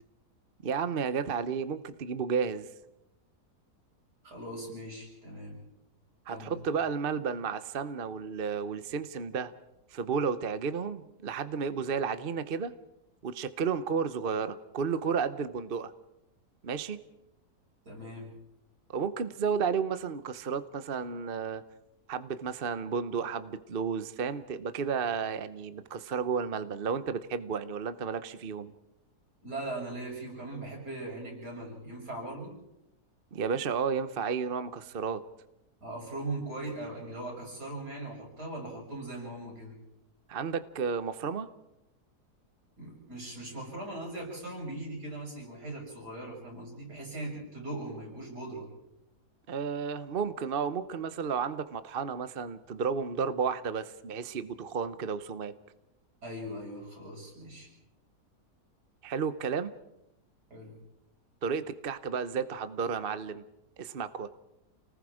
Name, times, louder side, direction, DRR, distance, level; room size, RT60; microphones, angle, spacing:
voice 1, 0.6-2.7 6.3-9.5 9.9-12.7 13.2-15.9 16.6-17.0 18.9-21.6 22.1-28.7 33.3-35.2 40.3-41.5 49.5-55.5 59.0-59.7 61.4-63.4 63.8-64.3, right 6 dB, 45° right, 12 dB, 0.9 m, -32 dB
voice 2, 4.2-5.6 6.3-6.6 17.9-18.3 29.4-32.5 35.8-39.8 42.8-48.7 56.2-57.7 60.5-60.8, right 2 dB, 75° right, -1 dB, 7.3 m, -40 dB
29.5 x 19.5 x 4.9 m, 0.88 s
omnidirectional pair, 1.7 m